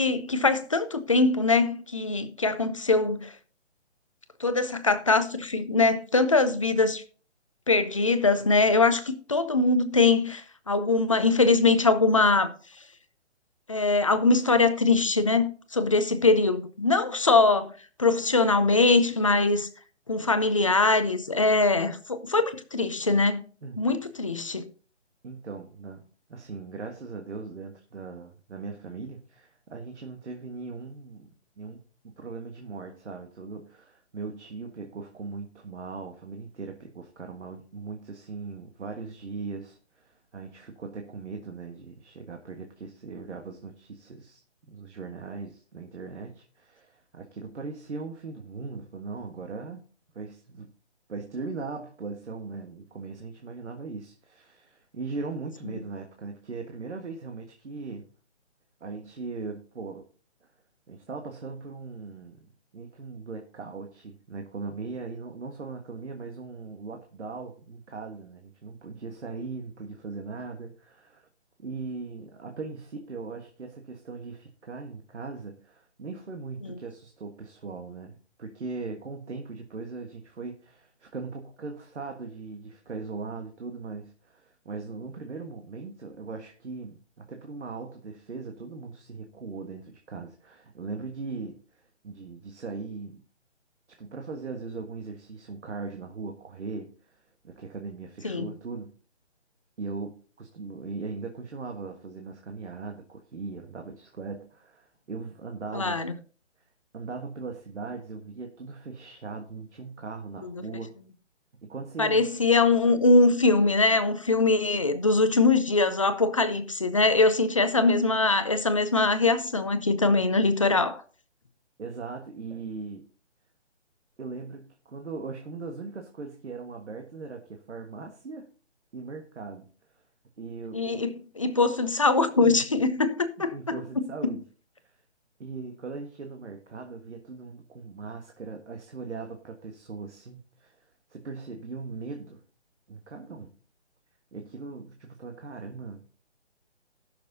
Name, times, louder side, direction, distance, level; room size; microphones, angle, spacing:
voice 1, 0.0-3.3 4.4-7.0 7.7-12.5 13.7-17.7 18.0-19.7 20.1-23.4 23.8-24.6 98.2-98.5 105.7-106.1 110.5-110.6 112.0-121.0 130.7-131.1 131.4-133.5, left 3 dB, 30° left, 0.6 m, -22 dB
voice 2, 23.6-24.0 25.2-26.0 26.3-44.4 44.7-49.8 50.1-50.7 51.1-58.0 58.8-60.0 60.9-62.5 62.7-71.3 71.6-93.2 93.9-98.9 99.8-106.0 106.9-110.9 111.5-112.3 121.8-123.0 124.2-128.5 128.9-129.7 130.4-131.0 132.4-132.7 133.4-134.4 135.4-140.8 141.1-142.4 142.9-143.5 144.3-146.0, right 4 dB, 75° right, 1.6 m, -39 dB
19.0 x 6.7 x 2.7 m
hypercardioid pair, 170°, 35 cm